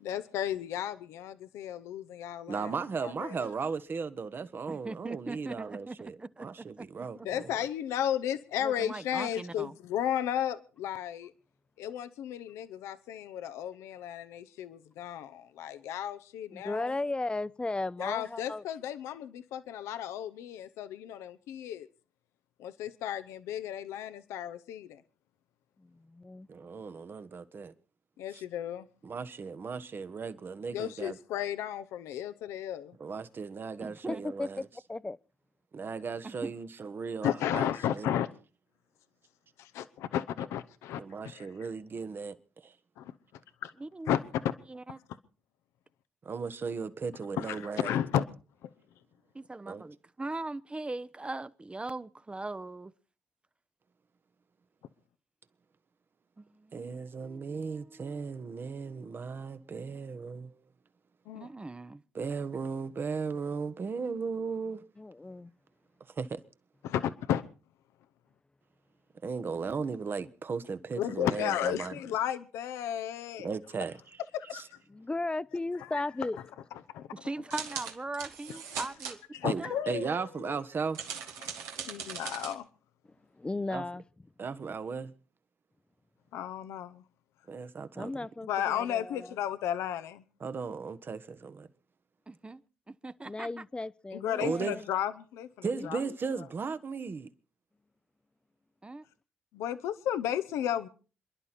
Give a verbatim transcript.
That's crazy. Y'all be young as hell, losing y'all Nah, lives. my hair, my hair raw as hell though. That's why I don't, I don't need all that shit. My shit be raw. That's how you know this era like exchange. Cause growing up, like it wasn't too many niggas I seen with an old man like and they shit was gone. Like y'all shit now. Girl, they ass have y'all, just cause they mamas be fucking a lot of old men, so that you know them kids. Once they start getting bigger, they line and start receding. Mm-hmm. I don't know nothing about that. Yes, you do. My shit, my shit regular. Niggas Your shit got... sprayed on from the ill to the ill. Watch this. Now I gotta show you ass. Now I gotta show you some real ice. And my shit really getting that. Yeah. I'm gonna show you a picture with no rags. He telling my mother, come pick up your clothes. There's a meeting in my bedroom. Mm. Bedroom, bedroom, bedroom. I ain't gonna lie, I don't even like posting pictures of that. On my... like that. Okay. Girl, can you stop it? She talking about, girl, can you stop it? Hey, hey, y'all from out south? No. No. Y'all from out west? I don't know. Man, stop talking. I'm not from But on that picture though with that lining. Hold on, I'm texting somebody. Mm-hmm. Now you texting. Girl, they oh, finna drop. They finna this drop bitch just blocked me. Mm. Boy, put some bass in your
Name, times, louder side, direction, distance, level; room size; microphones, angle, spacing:
voice 1, 0.0-2.7 3.0-3.3 7.2-11.3 11.8-16.9 18.0-21.9 22.6-25.0 28.2-28.9 30.7-33.0 37.2-38.3 39.6-41.5 43.0-43.1 43.6-43.7 44.1-44.2 47.4-48.2 48.6-48.7 61.3-61.5 66.8-67.4 71.0-73.5 74.3-74.6 75.9-76.0 76.9-77.1 79.3-80.5 81.4-81.5 81.9-82.7 86.3-87.0 88.5-90.2 94.1-96.0 99.5-100.9, left 10 dB, 80° left, 0.8 m, -34 dB
voice 2, 2.5-7.5 26.5-27.7 28.3-28.4 29.0-31.2 33.0-34.7 35.7-38.1 41.0-42.4 42.6-42.7 46.2-48.0 49.7-49.8 56.7-60.5 62.1-64.8 66.2-66.4 69.2-72.0 73.4-74.0 74.5-74.6 79.4-81.0 83.7-83.8 84.4-85.1 87.5-88.3 90.4-91.7 94.4-94.7 95.6-97.3, right 5 dB, 45° right, 1.2 m, -36 dB
voice 3, 4.7-6.8 7.2-7.3 8.6-9.8 33.8-34.2 36.2-36.5 43.8-44.1 44.7-45.0 49.3-52.9 56.4-57.0 57.2-58.3 58.6-58.9 59.5-60.5 61.3-62.0 77.1-79.2 79.6-79.8 92.3-93.6 98.8-99.1, right 2 dB, 20° right, 0.8 m, -41 dB
voice 4, 16.5-18.6 25.8-26.5 34.1-34.6 34.9-35.2 65.0-65.5 74.9-76.4 83.4-84.0 88.0-89.3 93.3-94.8 95.7-95.9, left 2 dB, 20° left, 0.7 m, -35 dB
sound 1, 77.5-79.2 80.9-82.5, right 7 dB, 80° right, 1.8 m, -39 dB
27.5 x 11.0 x 4.3 m
hypercardioid pair, 50°, 5 cm